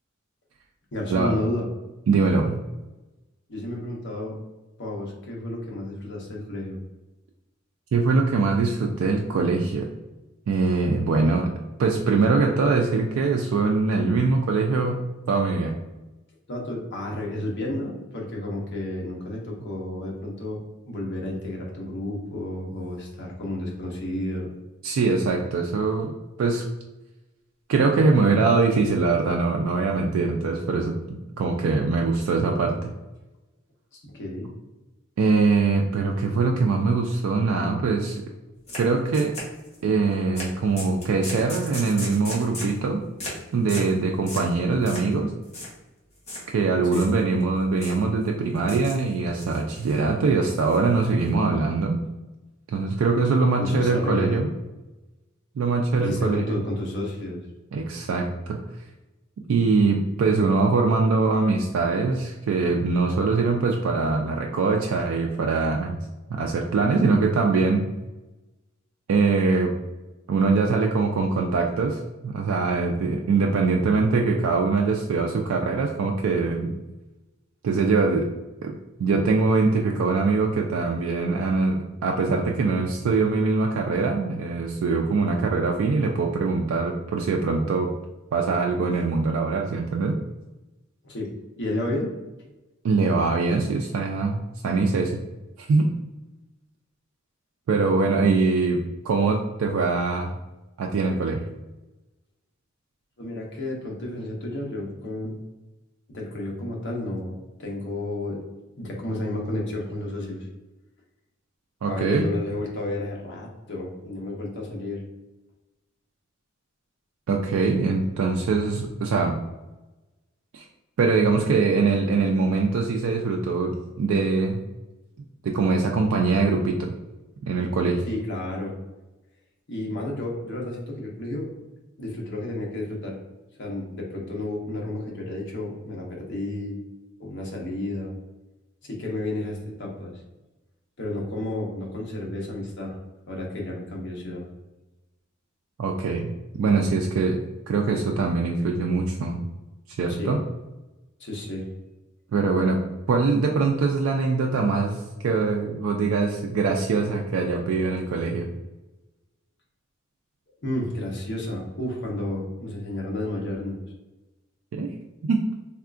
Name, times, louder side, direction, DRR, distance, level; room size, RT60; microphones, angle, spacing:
voice 1, 0.9-1.7 3.5-4.4 4.8-6.8 16.5-24.5 33.9-34.5 46.9-47.0 53.6-54.5 56.0-57.4 91.0-91.3 91.6-92.1 103.2-105.4 106.1-108.4 108.8-110.5 111.8-115.0 128.1-128.7 129.7-131.5 132.0-133.2 133.6-136.8 137.2-138.1 138.8-140.1 141.0-143.0 143.3-144.5 150.1-150.4 151.2-151.7 160.6-163.8, left 1 dB, 60° left, -1 dB, 0.8 m, -31 dB
voice 2, 2.1-2.6 7.9-9.9 10.5-11.5 11.8-15.8 24.8-26.1 26.4-26.7 27.7-30.9 31.4-32.9 35.2-38.2 38.7-39.3 39.8-43.0 43.5-45.3 46.5-52.0 52.7-54.5 55.6-56.6 57.7-58.6 59.5-66.0 66.3-67.8 69.1-69.7 70.3-76.7 77.6-78.3 78.6-87.9 88.3-90.2 92.8-94.4 94.6-95.2 95.6-95.9 97.7-100.3 100.8-101.4 111.8-112.3 117.3-119.3 120.5-120.7 121.0-124.6 125.4-126.9 127.5-128.0 145.8-147.4 147.7-149.4 150.0-150.4 152.3-152.8 153.1-158.5 164.7-164.9 165.2-165.4, right 4 dB, 80° right, 1 dB, 0.3 m, -23 dB
sound 1, 38.7-38.8 39.1-39.8 40.3-40.5 40.8-42.8 43.2-43.4 43.7-43.9 44.3-44.5 44.9-45.1 45.4-45.7 46.3-46.4 46.8-47.4 47.8-48.0 48.5-49.0 49.3-50.0 50.4-51.2, left 1 dB, 35° left, 1.0 m, -36 dB
3.5 x 2.3 x 2.4 m, 1.1 s
head